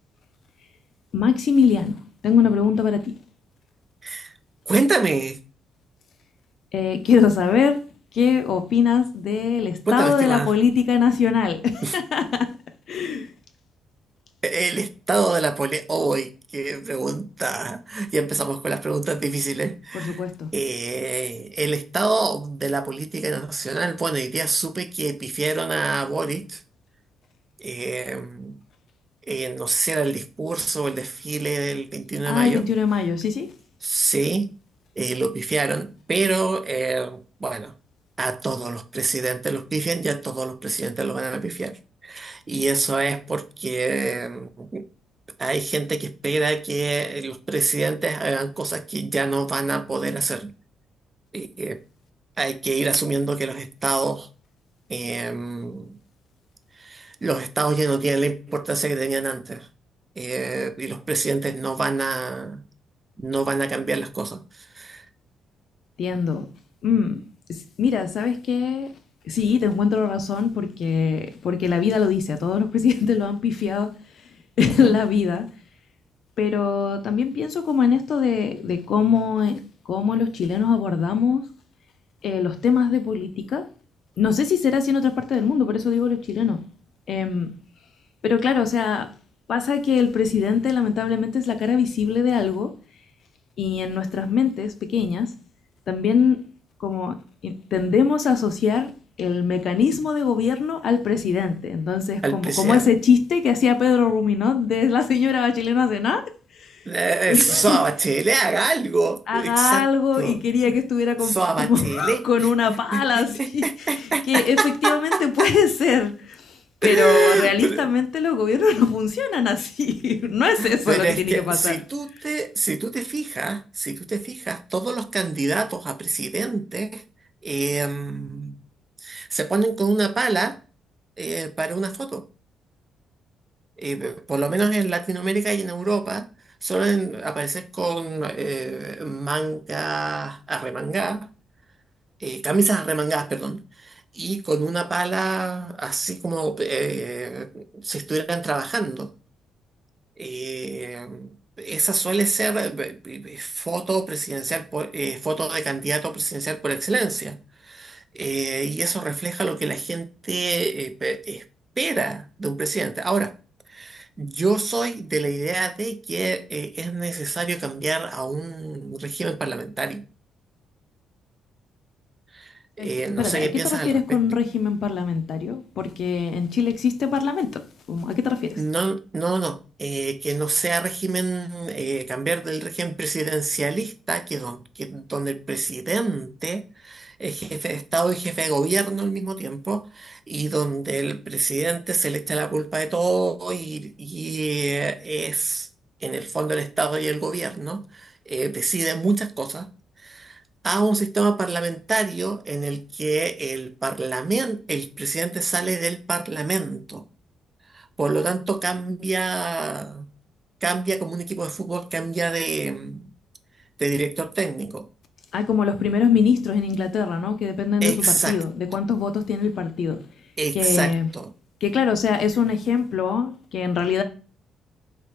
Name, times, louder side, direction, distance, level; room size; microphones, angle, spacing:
voice 1, 1.1-2.0 2.2-3.1 6.7-7.8 8.1-12.5 12.9-13.3 19.9-20.5 32.3-33.5 66.0-66.4 66.8-67.2 67.5-68.9 69.2-73.9 74.6-75.5 76.4-81.4 82.2-83.6 84.2-86.6 87.1-87.5 88.2-89.1 89.5-92.7 93.6-95.3 95.9-96.4 96.8-97.1 97.4-98.9 99.2-106.2 106.6-106.7 107.3-107.8 109.3-113.6 114.3-116.5 116.8-121.8 172.8-172.9 173.2-177.6 177.9-178.6 215.3-220.0 220.5-221.1 221.6-224.0, left 6 dB, 65° left, 0.6 m, -22 dB
voice 2, 4.0-4.3 4.7-5.4 9.9-10.5 11.8-12.0 14.4-26.6 27.6-28.6 29.3-32.7 33.8-34.5 35.0-37.7 38.2-44.9 45.4-50.5 51.3-51.8 52.4-54.3 54.9-56.0 56.8-59.7 60.2-62.6 63.2-65.1 74.6-75.0 102.2-102.9 106.9-109.9 110.2-110.7 111.2-112.5 112.9-115.5 116.8-117.9 120.6-127.0 127.4-128.6 129.0-130.6 131.2-132.3 133.8-136.3 136.6-141.2 142.2-149.1 150.2-157.4 157.6-161.5 161.8-163.3 163.7-170.0 172.3-174.2 178.6-195.7 196.0-199.7 200.0-207.0 207.7-210.1 210.6-213.1 213.8-214.9 217.8-218.4 220.4-221.3, right 3 dB, 30° right, 0.4 m, -26 dB
2.9 x 2.9 x 3.3 m
cardioid pair, 90°, 0 cm